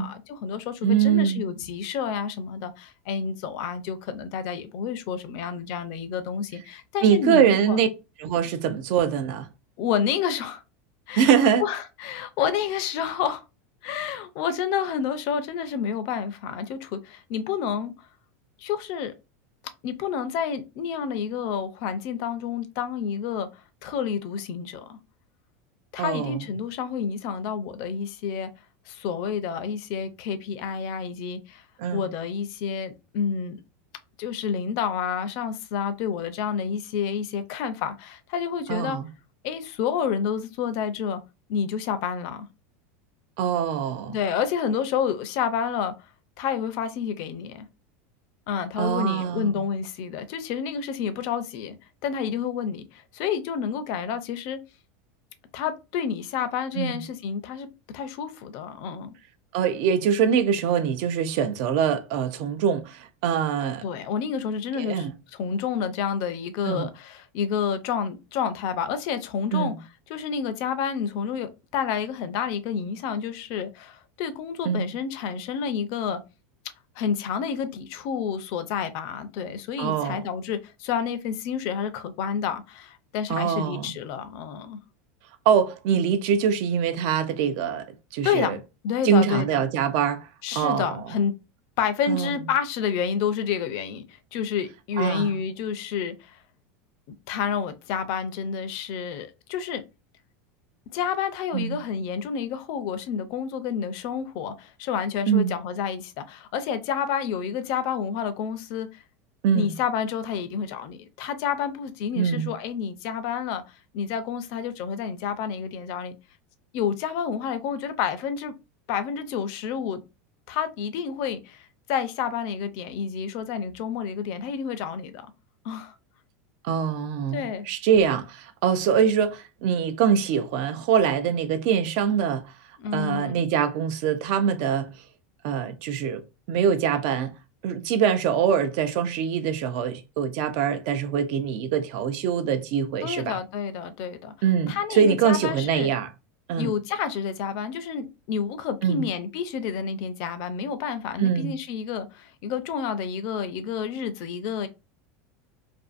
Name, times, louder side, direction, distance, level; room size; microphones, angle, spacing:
voice 1, 0.0-7.8 9.8-10.6 11.1-11.3 11.6-13.4 13.8-17.9 18.6-19.1 19.8-23.5 23.8-25.0 25.9-28.5 28.9-31.6 31.9-33.6 34.2-39.0 39.4-41.2 41.5-42.5 44.1-45.9 46.4-47.7 48.5-51.8 52.0-54.6 55.5-57.7 57.9-59.1 63.8-65.1 65.3-69.7 70.1-76.2 77.0-84.8 88.2-89.5 90.4-91.3 91.8-94.0 94.3-96.4 97.3-99.8 100.9-109.0 109.5-113.6 113.9-116.1 116.7-118.5 118.9-120.0 120.5-125.1 125.6-125.9 127.3-127.7 132.8-133.4 143.0-144.3 144.7-145.9 146.6-154.7, left 7 dB, 50° left, 0.5 m, -29 dB
voice 2, 0.8-1.4 7.0-7.9 8.2-9.5 11.1-11.6 26.0-26.4 31.8-32.1 38.7-39.0 43.4-44.2 48.8-49.6 56.8-57.0 59.5-63.8 64.8-65.1 66.6-66.9 69.5-69.8 74.6-74.9 79.8-80.2 83.3-83.9 85.5-87.8 88.1-88.6 89.0-91.0 92.1-92.4 95.0-95.4 101.5-101.8 105.3-105.6 109.4-109.7 112.1-112.5 126.6-132.5 132.9-134.9 135.4-136.2 136.5-137.3 137.6-143.4 144.4-146.1 146.5-146.7 148.8-149.0 151.2-151.5, right 7 dB, 55° right, 0.4 m, -23 dB
2.6 x 2.4 x 2.4 m
supercardioid pair, 150°, 7 cm